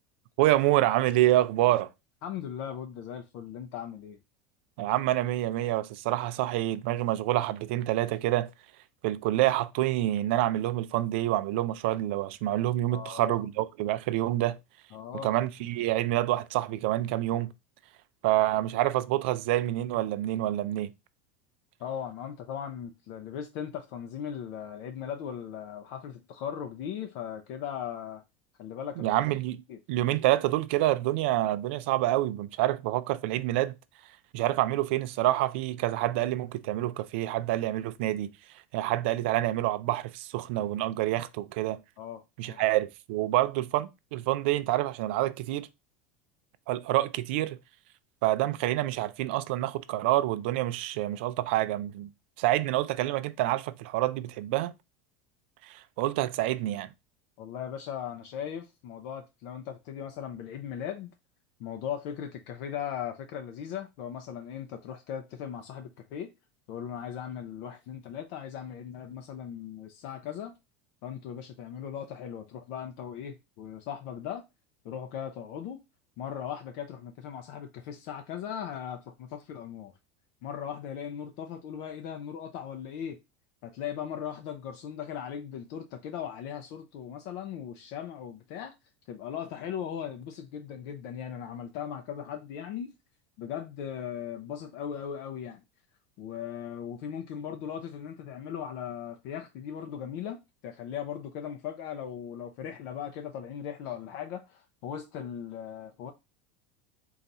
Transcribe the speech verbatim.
اخويا مور، عامل ايه؟ إيه اخبارك؟ الحمد لله يا بود، زي الفل. انت عامل ايه؟ يا عم انا مية مية، بس الصراحة صاحي دماغي مشغولة حبتين تلاتة كده. في الكلية حطوني ان انا اعمل لهم الفان دي واعمل لهم مشروع اللي عشان اعمل لهم يوم التخرج اه. اللي هو بيبقى اخر يوم ده. اه. وكمان في عيد ميلاد واحد صاحبي كمان كام يوم. فمش عارف اظبطها ازاي، منين ولا منين ولا منين. طبعا انت طبعا لبست انت في تنظيم ال- العيد ميلاد وال- وحفلة التخرج دي، فكده خلي بالك يا عم الموضوع الي- كتير. اليومين تلاتة دول كده الدنيا الدنيا صعبة قوي، مش عارف بفكر في العيد ميلاد. مش عارف اعمله فين الصراحة. في كذا حد قال لي ممكن تعمله في كافيه، حد قال لي اعمله في نادي، حد قال لي تعالى نعمله على البحر في السخنة ونأجر يخت وكده. اه. مش عارف. وبرضه الفن الفن دي انت عارف عشان العدد كتير، الآراء كتير. فده مخلينا مش عارفين اصلا ناخد قرار، والدنيا مش مش ألطف حاجة. ساعدني، انا قلت اكلمك انت، انا عارفك في الحوارات دي بتحبها، فقلت هتساعدني يعني. والله يا باشا، انا شايف موضوع لو انت بتبتدي مثلا بالعيد ميلاد، موضوع فكرة الكافيه ده فكرة لذيذة. لو مثلا ايه، انت تروح كده تتفق مع صاحب الكافيه، تقول له انا عايز اعمل واحد اتنين تلاتة، عايز اعمل عيد ميلاد مثلا الساعة كذا. فانتوا يا باشا تعملوا لقطة حلوة، تروح بقى انت وايه وصاحبك ده، تروحوا كده تقعدوا مرة واحدة كده، تروح متفق مع صاحب الكافيه الساعة كذا هتروح مطفي الأنوار. مرة واحدة يلاقي النور طفى، تقول بقى ايه ده، النور قطع ولا ايه؟ هتلاقي بقى مرة واحدة الجرسون داخل عليك بالتورتة كده وعليها صورته مثلا والشمع وبتاع. تبقى لقطة حلوة وهو هيتبسط جدا جدا يعني. أنا عملتها مع كذا حد يعني، بجد آه، اتبسط أوي أوي أوي يعني. و- وفي ممكن برضو لقطة إن أنت تعمله على في يخت، دي برضو جميلة، تخليها برضو كده مفاجأة. لو لو في رحلة بقى كده، طالعين رحلة ولا حاجة في وسط ال في وسط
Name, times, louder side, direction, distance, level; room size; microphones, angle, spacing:
voice 1, 0.4-1.9 4.8-8.5 9.0-14.6 15.2-17.5 18.2-20.9 29.0-29.6 29.9-33.7 34.3-38.3 38.7-41.8 42.4-45.7 46.7-47.6 48.2-52.1 52.4-54.7 55.6-56.9, right 15 dB, 65° right, 0.4 m, -27 dB
voice 2, 2.2-4.2 12.8-13.5 14.9-15.3 21.8-28.2 28.6-29.2 29.7-29.8 42.0-42.7 57.4-61.1 61.6-66.3 66.7-70.6 71.0-74.4 74.8-75.8 76.2-79.9 80.4-83.2 83.6-88.7 89.1-92.9 93.4-95.6 96.2-100.4 100.6-106.1, left 9 dB, 50° left, 0.5 m, -38 dB
3.9 x 2.3 x 4.1 m
supercardioid pair, 165°, 7 cm